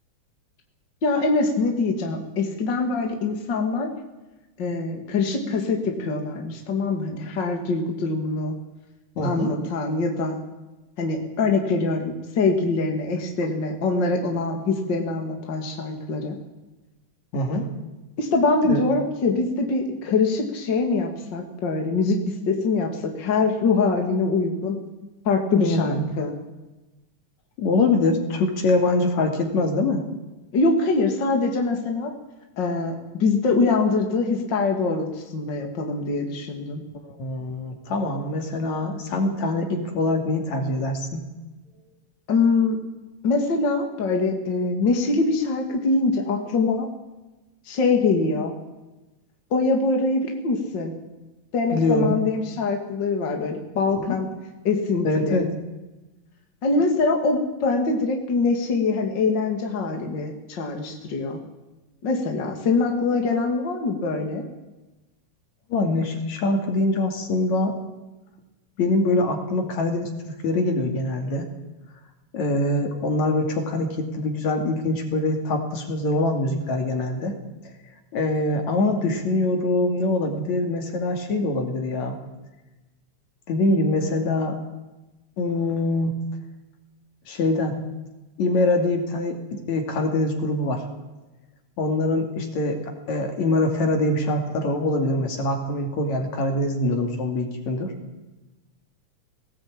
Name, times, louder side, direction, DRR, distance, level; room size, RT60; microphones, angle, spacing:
voice 1, 1.0-3.9 4.6-8.6 9.2-10.4 11.0-16.4 18.2-22.9 23.2-24.8 25.2-26.3 30.5-32.1 32.6-32.9 33.2-36.8 42.3-42.8 43.2-46.9 47.7-48.5 49.5-50.9 51.5-54.3 54.6-55.4 56.6-61.4 62.0-64.4, left 3 dB, 40° left, 3 dB, 2.9 m, -23 dB
voice 2, 9.2-9.5 17.3-17.7 18.7-18.8 25.6-26.1 27.6-30.0 37.0-41.3 51.7-52.2 53.9-54.2 55.0-55.5 65.7-67.7 68.8-71.5 72.3-77.4 78.1-82.2 83.5-84.6 85.4-86.2 87.3-87.8 88.4-90.8 91.8-92.8 93.1-97.9, left 2 dB, 70° left, 4 dB, 3.9 m, -24 dB
19.0 x 18.0 x 8.9 m, 1.1 s
omnidirectional pair, 3.3 m